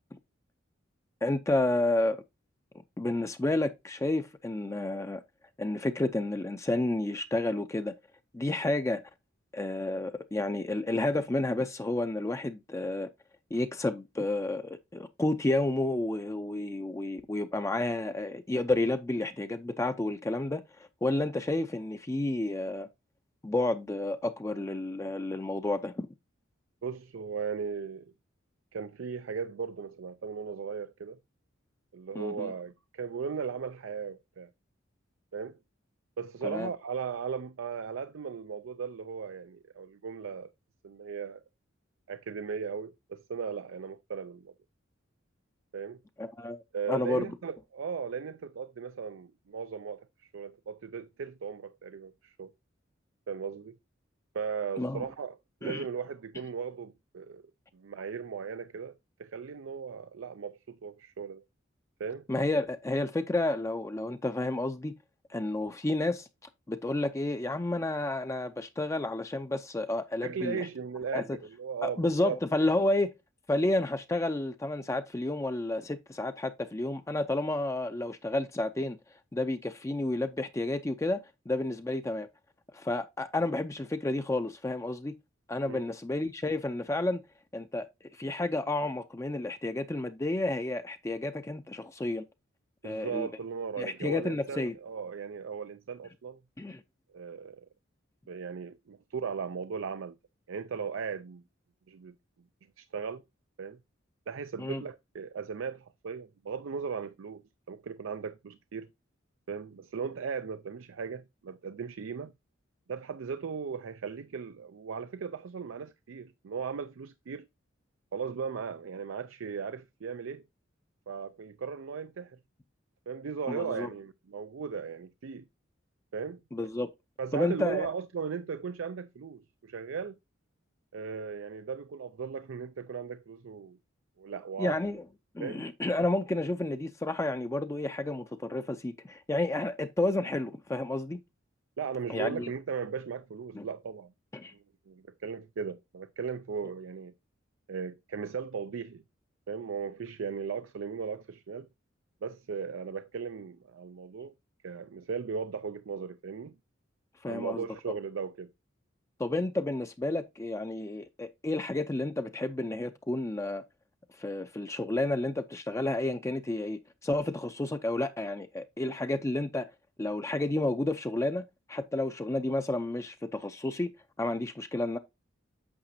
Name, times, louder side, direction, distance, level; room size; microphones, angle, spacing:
voice 1, 1.2-2.2 3.0-5.2 5.6-7.9 8.3-9.0 9.5-13.1 13.5-20.6 21.0-22.9 23.4-26.1 32.1-32.5 36.4-36.7 46.2-46.6 46.9-47.3 54.8-55.1 55.6-55.9 62.3-64.9 65.3-66.3 66.7-70.7 71.1-71.4 71.8-73.1 73.5-79.0 79.3-82.3 82.7-85.1 85.5-87.2 87.5-87.9 88.1-92.2 92.8-93.3 93.8-94.7 96.6-96.8 104.6-104.8 123.5-123.9 126.5-126.9 127.3-127.9 134.6-135.0 135.3-141.2 142.1-142.5 143.5-143.7 144.3-144.5 157.2-157.6 159.2-163.6 164.2-169.7 170.0-173.9 174.2-175.0, left 2 dB, 15° left, 0.4 m, -31 dB
voice 2, 26.8-28.1 28.7-31.2 31.9-34.5 35.3-35.6 36.2-40.5 40.8-41.4 42.1-44.5 45.7-46.0 46.7-50.1 50.3-52.5 53.3-53.8 54.3-57.4 57.7-58.9 59.2-61.4 62.0-62.2 70.2-72.4 85.6-85.8 92.8-96.4 97.1-97.6 98.3-100.2 100.5-101.4 101.9-102.1 102.8-103.2 103.6-103.8 104.3-107.4 107.7-108.9 109.5-112.3 112.9-117.5 118.1-120.4 121.1-122.4 123.1-125.5 126.1-126.4 127.2-130.2 130.9-133.8 134.2-134.8 135.4-135.7 141.8-144.1 144.9-147.1 147.7-149.0 149.5-151.7 152.2-154.3 154.6-156.5 157.3-158.5, right 6 dB, 90° right, 0.5 m, -37 dB
8.7 x 5.8 x 2.7 m
head